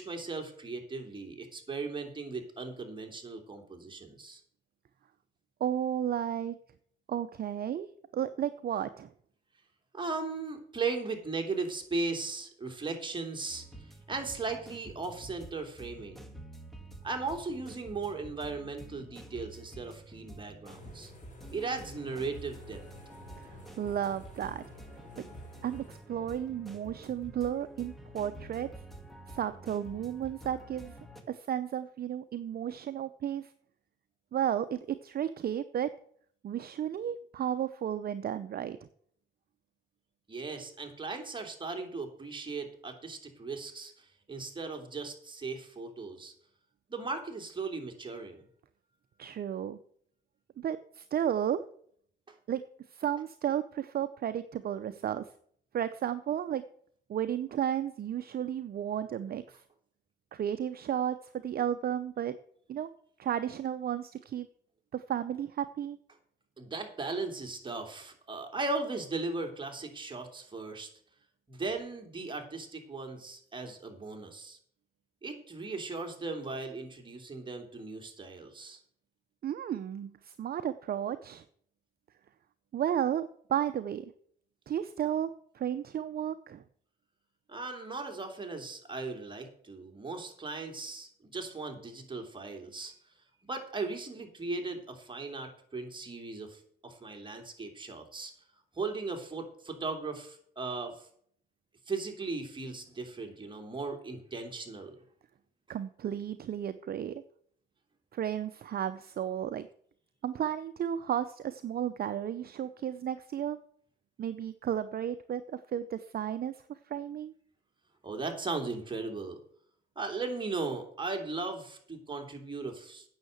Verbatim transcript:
myself creatively, experimenting with unconventional compositions. Oh, like, okay. L- like what? Um, playing with negative space, reflections, and slightly off center framing. I'm also using more environmental details instead of clean backgrounds. It adds narrative depth. Love that. Like, I'm exploring motion blur in portraits, subtle movements that gives a sense of, you know, emotional pace. Well, it, it's tricky, but visually powerful when done right. Yes, and clients are starting to appreciate artistic risks instead of just safe photos. The market is slowly maturing. True. But still, like some still prefer predictable results. For example, like wedding clients usually want a mix. Creative shots for the album, but you know, traditional ones to keep the family happy. That balance is tough. Uh, I always deliver classic shots first, then the artistic ones as a bonus. It reassures them while introducing them to new styles. Hmm, smart approach. Well, by the way, do you still print your work? And not as often as I would like to. Most clients just want digital files. But I recently created a fine art print series of, of my landscape shots. Holding a pho- photograph uh, f- physically feels different, you know, more intentional. Completely agree. Prints have soul. Like, I'm planning to host a small gallery showcase next year. Maybe collaborate with a few designers for framing. Oh, that sounds incredible. Uh, let me know. I'd love to contribute a, f-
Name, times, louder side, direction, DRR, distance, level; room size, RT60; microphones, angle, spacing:
voice 1, 0.0-4.4 9.9-13.6 14.1-16.2 17.0-21.1 21.5-22.8 40.3-46.3 46.9-48.4 52.3-52.4 66.6-70.9 71.5-74.6 75.2-78.8 87.5-92.9 93.5-98.3 98.7-101.1 101.9-105.0 118.0-119.4 120.0-123.1, right 3 dB, 25° right, 4 dB, 2.9 m, -37 dB
voice 2, 5.6-6.6 7.1-9.1 23.4-24.6 25.2-25.3 25.6-28.7 29.3-30.9 31.3-33.5 34.3-35.9 36.4-38.8 49.2-49.8 50.6-51.6 52.5-52.6 52.9-55.3 55.7-56.6 57.1-59.6 60.3-62.4 62.7-62.9 63.2-64.5 64.9-66.0 79.4-81.4 82.7-84.1 84.7-86.6 105.7-107.2 108.1-109.7 110.2-113.6 114.2-117.3, right 10 dB, 50° right, 12 dB, 0.6 m, -33 dB
sound 1, 13.5-31.2, right 1 dB, ahead, 2.0 m, -49 dB
sound 2, 20.7-26.0, left 3 dB, 40° left, 4.7 m, -53 dB
9.4 x 6.6 x 7.8 m, 0.62 s
cardioid pair, 90°, 20 cm